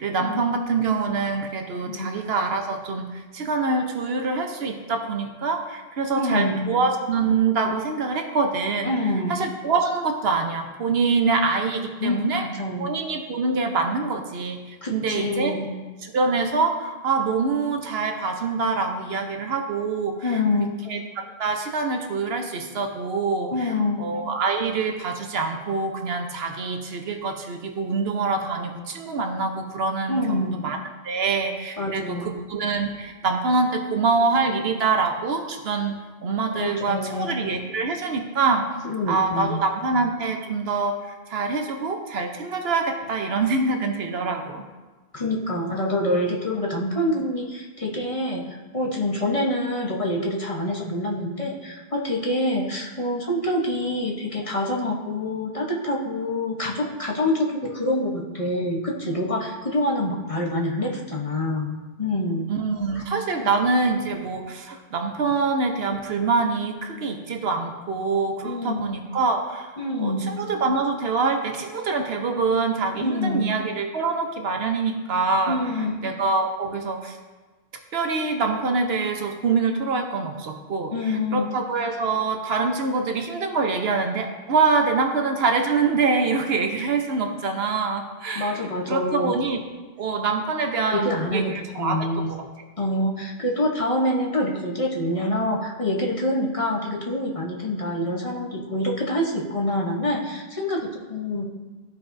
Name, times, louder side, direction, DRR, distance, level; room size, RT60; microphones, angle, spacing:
voice 1, 0.0-8.9 9.3-12.4 12.8-15.5 16.0-20.4 20.9-30.8 31.0-36.0 36.2-38.7 39.1-44.6 62.5-75.6 76.0-77.2 77.9-89.6 90.0-92.4, right 4 dB, 75° right, 4 dB, 1.0 m, -25 dB
voice 2, 6.1-6.6 8.8-9.4 12.0-12.9 14.8-15.7 20.2-20.8 23.5-24.1 30.1-30.6 31.8-32.4 36.5-37.3 38.8-39.6 45.1-62.5 62.9-63.0 63.4-63.5 68.4-68.9 69.8-70.3 73.0-73.5 75.5-76.0 80.9-81.5 88.3-89.3 90.9-92.3 92.8-101.4, left 1 dB, 35° left, -2 dB, 0.9 m, -26 dB
13.5 x 4.7 x 2.6 m, 1.3 s
omnidirectional pair, 1.1 m